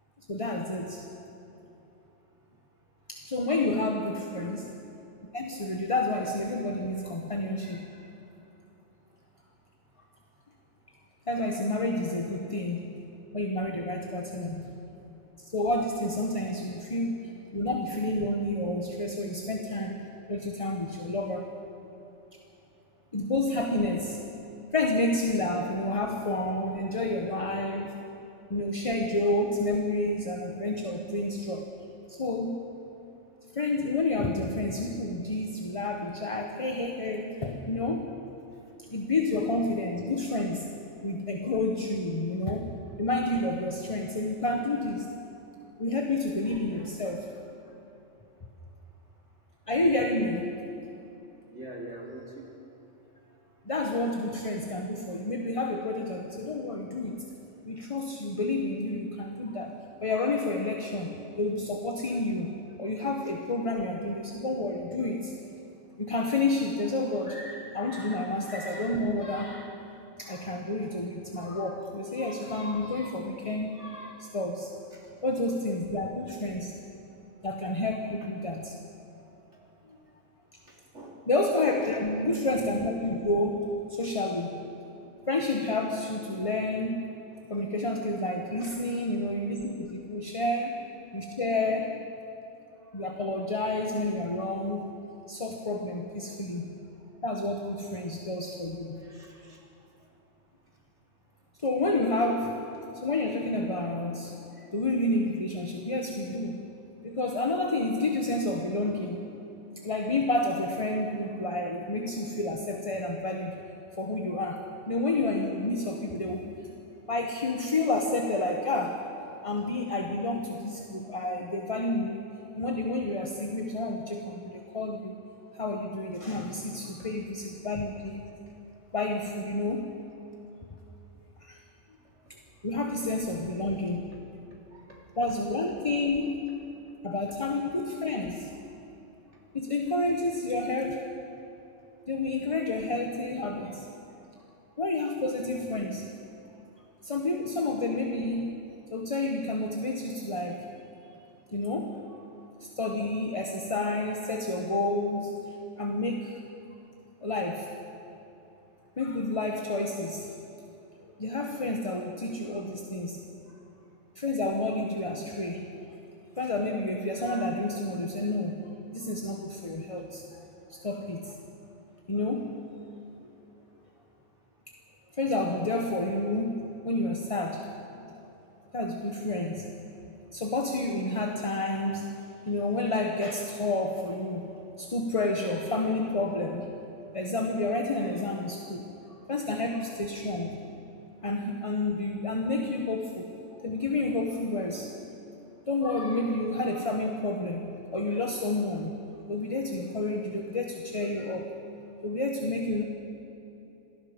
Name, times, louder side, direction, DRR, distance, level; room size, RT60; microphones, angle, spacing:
voice 1, 0.3-1.1 3.1-4.7 5.3-8.1 11.3-13.0 13.3-14.8 15.4-17.2 17.5-21.5 23.1-24.2 24.7-28.0 28.5-31.7 32.1-32.6 33.5-38.1 38.9-40.8 41.0-45.1 45.8-47.3 49.7-50.5 53.6-57.2 57.6-65.3 66.0-69.8 70.2-74.7 75.2-76.7 77.4-78.8 79.9-80.0 81.3-84.7 85.3-87.1 87.5-90.8 91.1-92.0 92.9-95.0 95.3-96.8 97.2-99.0 101.6-102.6 102.9-104.4 104.7-106.6 107.0-109.3 109.8-113.6 114.0-116.5 117.1-119.1 119.4-122.2 122.5-125.2 125.5-128.3 128.9-130.0 131.4-131.6 132.6-134.1 135.2-136.5 137.0-138.5 139.5-141.0 142.1-143.9 144.8-146.1 147.0-148.6 148.9-150.7 151.5-152.0 152.6-156.4 157.2-157.7 159.0-160.4 161.2-163.3 164.1-165.7 166.4-171.4 172.1-172.9 173.2-173.3 175.1-177.7 178.7-179.7 180.3-182.1 182.4-186.8 187.1-188.9 189.3-190.6 191.2-193.3 193.6-194.9 195.7-199.0 199.3-201.5 202.0-202.8, left 2 dB, 30° left, 3 dB, 1.2 m, -30 dB
voice 2, 46.4-47.2 51.5-52.5 60.5-60.6 63.2-63.3 74.9-75.0 78.2-78.3 80.9-81.2 81.8-82.0 88.6-88.8 99.0-99.6 134.7-135.0 152.1-152.2 162.5-162.6 189.7-189.9, right 1 dB, 70° right, -2 dB, 3.9 m, -46 dB
27.5 x 18.5 x 5.2 m, 3.0 s
omnidirectional pair, 1.3 m